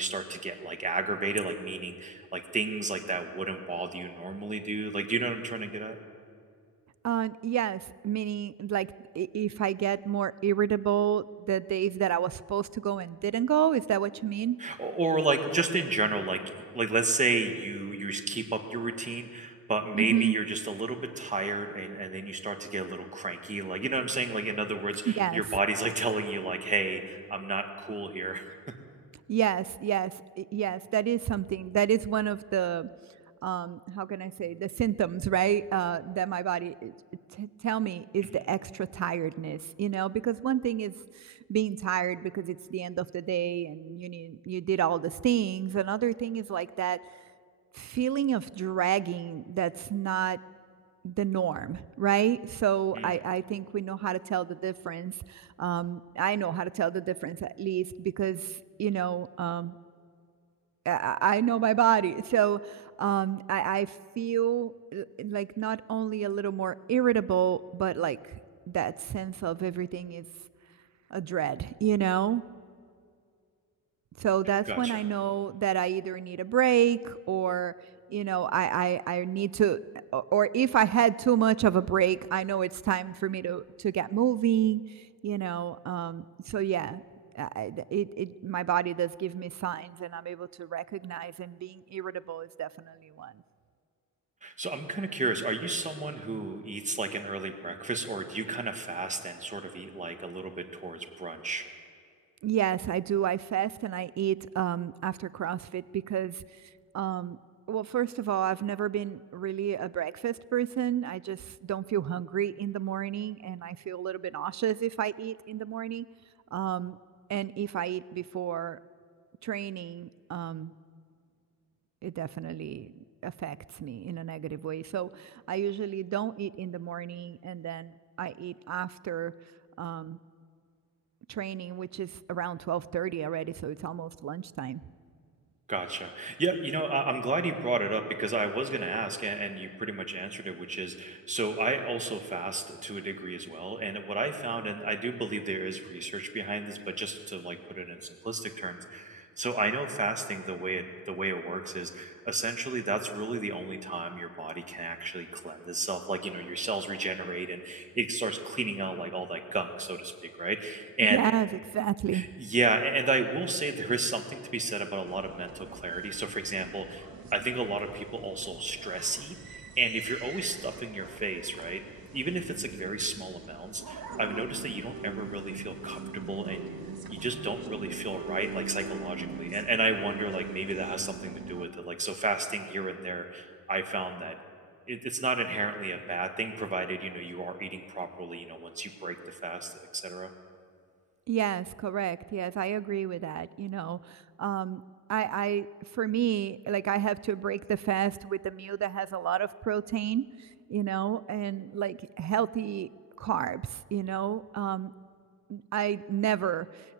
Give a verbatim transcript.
start to get like aggravated, like meaning like things like that wouldn't bother you normally do. Like, do you know what I'm trying to get at? Uh, yes, meaning like i- if I get more irritable the days that I was supposed to go and didn't go, is that what you mean? Or, or like just in general, like like let's say you you just keep up your routine, but maybe you're just a little bit tired and, and then you start to get a little cranky. Like, you know what I'm saying? Like, in other words, your Yes. body's like telling you like, hey, I'm not cool here. Yes, yes, y- yes. That is something. That is one of the, um, how can I say, the symptoms, right? Uh, that my body uh, t- tell me is the extra tiredness. You know, because one thing is being tired because it's the end of the day and you need you did all these things. Another thing is like that feeling of dragging that's not the norm, right? So I, Mm. I think we know how to tell the difference. Um, I know how to tell the difference at least because, you know, um, I, I know my body. So um, I, I feel uh, like not only a little more irritable, but like that sense of everything is a dread, you know? So that's when Gotcha. I know that I either need a break or, you know, I, I, I need to, or or if I had too much of a break, I know it's time for me to, to get moving, you know. Um, so yeah, I, it, it, my body does give me signs and I'm able to recognize, and being irritable is definitely one. So I'm kind of curious, are you someone who eats like an early breakfast, or do you kind of fast and sort of eat like a little bit towards brunch? Yes, I do. I fast and I eat um, after CrossFit because, um, well, first of all, I've never been really a breakfast person. I just don't feel hungry in the morning, and I feel a little bit nauseous if I eat in the morning. Um, and if I eat before training, um, it definitely affects me in a negative way. So I usually don't eat in the morning, and then I eat after. Um, Training, which is around twelve thirty already, so it's almost lunchtime. Gotcha. Yeah, you know, I- I'm glad you brought it up because I was going to ask, and, and you pretty much answered it, which is so I also fast to a degree as well. And what I found, and I do believe there is research behind this, but just to like put it in simplistic terms, so I know fasting the way it, the way it works is essentially that's really the only time your body can actually cleanse itself. Like, you know, your cells regenerate and it starts cleaning out like all that gunk, so to speak, right? And Yes, exactly. yeah, and I will say there is something to be said about a lot of mental clarity. So, for example, I think a lot of people also stress eat, and if you're always stuffing your face, right, even if it's like very small amounts, I've noticed that you don't ever really feel comfortable and you just don't really feel right, like psychologically. And and I wonder, like maybe that has something to do with it. Like, so fasting here and there, I found that it, it's not inherently a bad thing, provided you know you are eating properly. You know, once you break the fast, et cetera. Yes, correct. Yes, I agree with that. You know, um, I, I, for me, like I have to break the fast with a meal that has a lot of protein, you know, and like healthy carbs, you know. Um, I never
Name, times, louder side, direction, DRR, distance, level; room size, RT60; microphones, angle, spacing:
voice 1, 0.0-6.0 14.6-16.4 16.7-28.5 52.9-53.1 74.6-75.0 94.4-101.6 135.7-160.1 160.4-161.3 162.1-171.8 172.1-176.7 177.1-184.3 184.9-190.3, right 3 dB, 20° right, 6 dB, 1.7 m, -32 dB
voice 2, 7.0-8.9 9.1-14.6 19.9-20.3 25.1-25.4 29.3-32.9 33.4-36.9 37.3-47.0 47.7-50.4 51.0-59.8 60.9-68.4 68.7-70.3 71.1-72.4 74.2-77.7 78.1-79.8 80.1-87.0 87.3-93.3 102.4-106.4 106.9-107.4 107.7-116.1 116.5-117.0 117.3-118.8 119.4-120.7 122.0-122.9 123.2-127.9 128.2-129.3 129.8-130.2 131.3-134.8 161.1-161.5 161.7-162.3 191.3-194.8 195.1-195.7 195.9-202.9 203.2-204.9 205.5-206.9, right 11 dB, 50° right, 20 dB, 0.5 m, -29 dB
sound 1, 165.1-181.7, right 5 dB, 80° right, 1.7 m, -42 dB
19.5 x 17.0 x 7.8 m, 2.2 s
wide cardioid pair, 120°, 35 cm